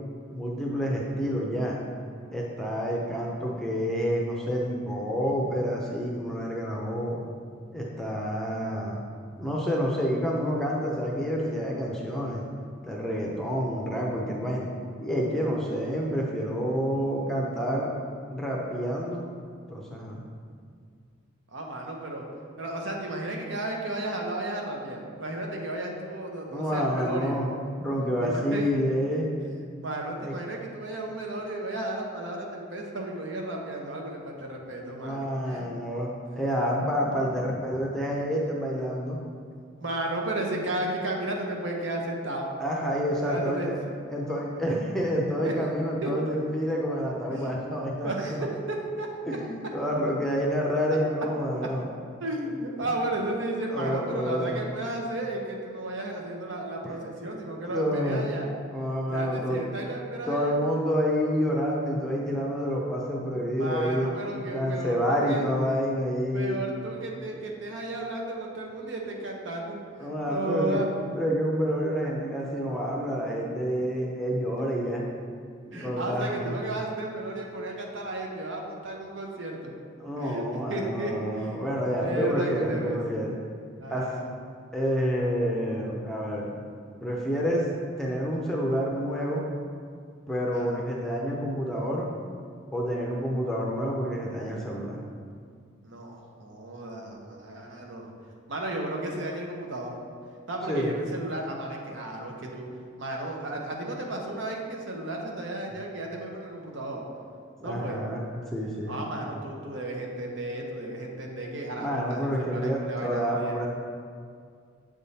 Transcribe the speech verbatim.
múltiples estilos ya. Está el canto que es, no sé, tipo ópera, así, que uno larga la voz. Está, no sé, no sé, que cuando uno canta, sabe que hay diversidad de canciones. Está el reggaetón, un rap, cualquier vaina. Y es que, no sé, prefiero cantar rapeando. Entonces, ajá. Ah, mano, pero, pero, o sea, te imaginas que cada vez que vayas a hablar vayas a rapear. Imagínate que vayas tú, no, no sé, a un velorio. Mano, ronque vacile. Mano, te imaginas que tú vayas a un velorio y vayas a dar las palabras del pésame y lo digas rapeando, ah, con le falta de respeto, mano. Mano, eh, ah, pa- falta de respeto que estés ahí, estés bailando. Mano, pero ese cada vez que caminas no te puedes quedar sentado. Ajá, y, o sea, Ahora tú tengo te... que, en todo, el- en todo el camino, en todo el desfile con el ataúd bailando, bailando, todo lo que hay narrar y no, mano. Ah, bueno, eso te dice, Oh, mano, pero la otra que oh, puedes hacer es que tú no vayas haciendo la, la procesión, sino que lo despegues no, allá. oh, Ya mano, te todo, sientas y lo esperas todo el allá. mundo ahí llorando y todo ahí tirando de los pasos prohibidos ahí, Mano, pero que peor tú Zancebar y toda que, vaina ahí. peor tú que, estés- que estés allá hablando con todo el mundo y estés cantando. Ah, No, pero que, joda. pero que un velorio la gente casi no habla, la gente eh, llora y ya. Ah, o sea, Entonces, que tú lo que vas a hacer en el velorio es poner a cantar a la gente, vas a montar en un concierto. no, mano. Bueno, ya, ¿tú qué Mierda, prefieres? ¿Tú qué culebra. prefieres? Haz- Ajá. eh, a ver, ¿prefieres tener un celular nuevo, pero que Ajá. se te dañe el computador, o tener un computador nuevo porque se te daña el celular? No joda, mano. Mano, yo creo que se daña el computador. Ah, porque yo en Sí, el celular, ah, mano, es que, claro, es que tú, mano, a, a ti no te pasó una vez que el celular se te haya dañado y quedaste peor con el computador. No fue. ajá, sí, Ah, sí. mano, tú, tú debes entender, tú debes entender que, ah, tú Mano, estás en pero el es que celular es pilla, culé vaina ahora, jodida. ahora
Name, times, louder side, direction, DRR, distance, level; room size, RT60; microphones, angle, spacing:
voice 1, 0.3-1.8 2.3-7.2 7.7-9.0 9.4-12.4 12.8-14.7 15.0-17.9 18.3-19.3 19.7-20.2 26.5-27.5 27.8-29.3 30.2-30.3 35.0-36.1 36.3-39.2 42.6-43.8 44.1-48.4 49.3-51.9 53.7-54.6 56.8-57.0 57.7-58.3 58.7-59.6 60.3-64.1 64.5-66.6 70.0-70.8 71.1-75.0 75.7-76.6 80.0-83.3 83.9-84.0 84.7-86.5 87.0-87.7 88.0-89.4 90.3-92.1 92.7-95.0 100.7-100.9 107.6-108.2 108.5-109.0 111.8-113.7, equal, ahead, -3 dB, 0.6 m, -28 dB
voice 2, 21.5-22.3 22.6-27.4 28.2-28.7 29.6-35.8 37.4-37.6 39.8-42.5 43.2-43.9 45.4-45.5 46.0-46.1 47.3-47.6 48.0-48.4 48.7-49.1 52.2-58.5 59.1-60.6 63.6-65.5 66.3-70.9 75.7-79.7 80.2-80.4 80.7-81.7 82.0-83.0 83.8-84.3 90.5-90.8 95.8-98.1 98.5-100.0 100.5-102.7 103.0-107.0 107.6-108.0 108.9-113.6, right 1 dB, 65° right, 0 dB, 0.8 m, -33 dB
7.5 x 3.6 x 4.1 m, 2.2 s
head